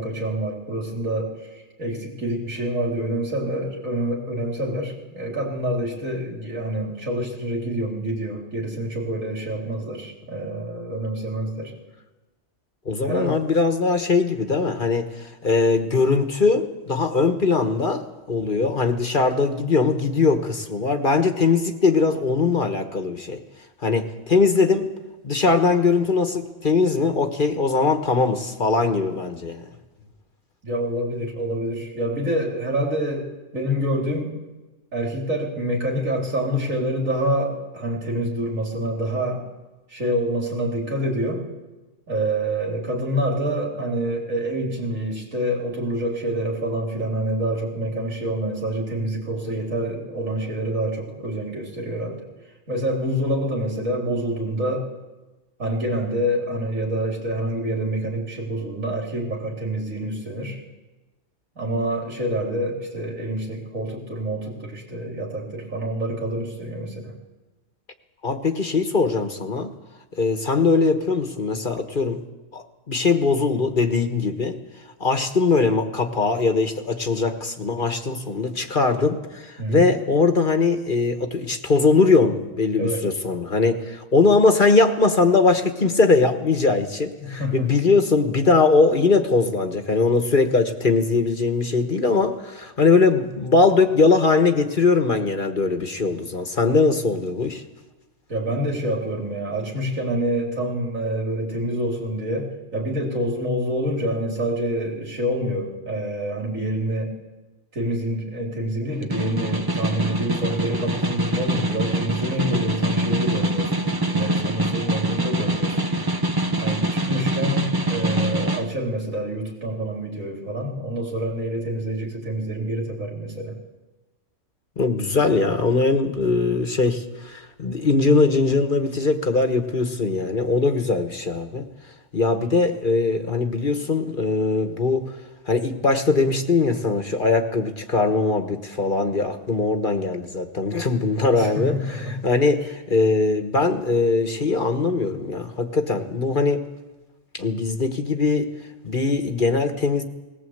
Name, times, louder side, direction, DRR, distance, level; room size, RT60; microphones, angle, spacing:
voice 1, 0.0-1.4 1.8-11.7 13.0-13.4 30.6-33.3 33.5-34.3 34.9-39.4 39.9-41.5 42.1-52.3 52.7-54.9 55.6-60.6 61.6-67.1 79.6-79.8 82.8-83.1 87.3-87.7 98.3-107.1 107.7-116.0 116.6-123.6 141.3-142.1, right 1 dB, 80° right, -1 dB, 3.9 m, -27 dB
voice 2, 12.8-23.4 23.8-24.9 25.2-29.7 68.2-69.7 70.1-72.2 72.5-74.6 75.0-97.6 124.8-131.7 132.1-135.1 135.5-146.6 147.3-148.5 148.8-150.0, left 3 dB, 40° left, 7 dB, 1.4 m, -21 dB
Snare drum, 108.9-118.7, right 1 dB, 20° right, 0.7 m, -24 dB
19.5 x 19.0 x 7.9 m, 1.2 s
omnidirectional pair, 1.4 m